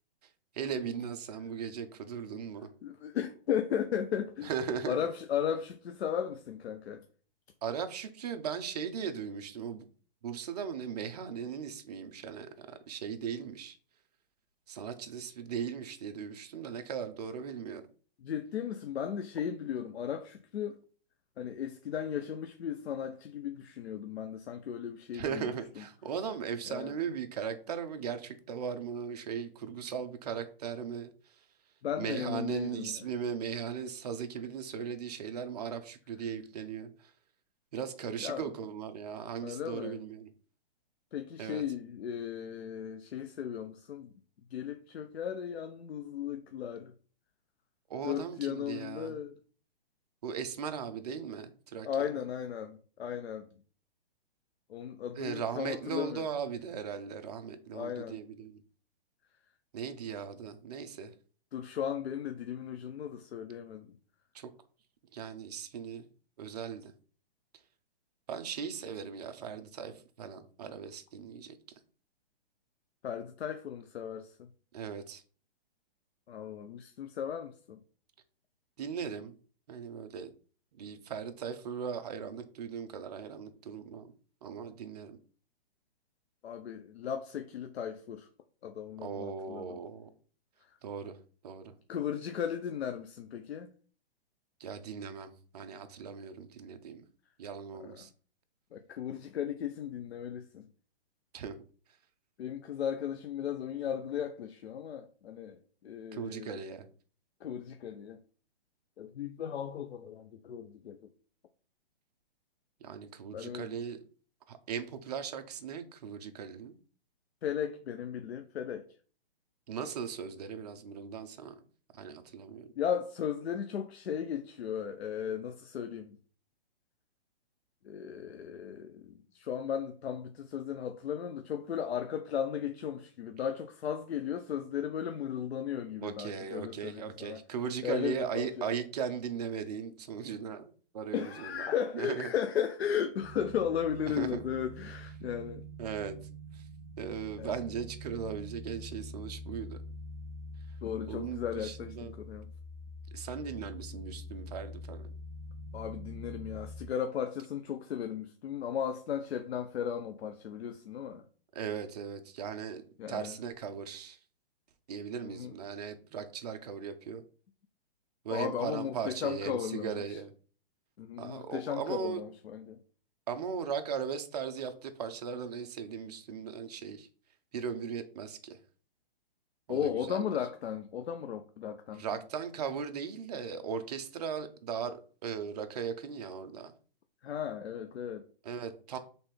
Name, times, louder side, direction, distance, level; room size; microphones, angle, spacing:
voice 1, 0.5-2.7 4.4-5.0 7.6-9.8 10.2-13.8 14.7-17.8 25.1-31.1 32.0-37.1 37.7-40.3 41.4-41.6 47.9-49.1 50.2-51.9 55.2-58.6 59.7-61.1 64.3-64.5 65.1-66.1 66.4-66.9 68.3-71.6 74.7-75.2 78.8-79.3 79.7-80.3 80.8-84.1 84.4-85.2 89.0-90.1 90.8-91.2 91.4-91.7 94.6-97.0 97.4-98.1 101.3-101.6 106.1-106.9 112.8-114.0 114.5-116.8 119.7-121.6 121.9-122.7 136.0-141.7 141.9-142.3 144.1-144.5 145.8-146.2 146.5-146.7 147.0-149.8 151.1-152.1 153.1-155.1 161.5-164.2 164.9-167.2 168.2-170.3 171.2-172.2 173.3-177.1 177.5-178.6 179.7-180.3 182.0-186.7 188.4-189.0, right 7 dB, 40° right, 0.5 m, -38 dB
voice 2, 2.8-4.5 4.9-7.0 18.2-20.8 21.4-25.8 26.7-26.9 31.8-33.1 38.2-38.5 39.4-40.0 41.1-44.1 44.5-46.9 48.0-49.4 51.8-53.5 54.7-56.3 57.7-58.2 61.5-64.0 73.0-74.5 76.3-77.8 86.4-88.3 88.6-89.8 90.6-90.8 91.9-93.7 97.8-98.1 98.7-100.7 102.4-106.6 107.4-108.2 109.0-111.1 113.3-113.7 117.4-118.9 122.8-126.2 127.8-137.4 137.8-138.7 141.1-145.7 147.4-147.5 150.8-152.5 155.7-161.2 163.0-163.4 165.2-165.5 168.3-170.2 171.0-172.8 179.7-182.0 187.2-188.3, left 9 dB, 85° left, 0.6 m, -36 dB
sound 1, 143.1-156.8, equal, 25° left, 1.9 m, -45 dB
4.2 x 3.3 x 3.1 m
hypercardioid pair, 160°, 31 cm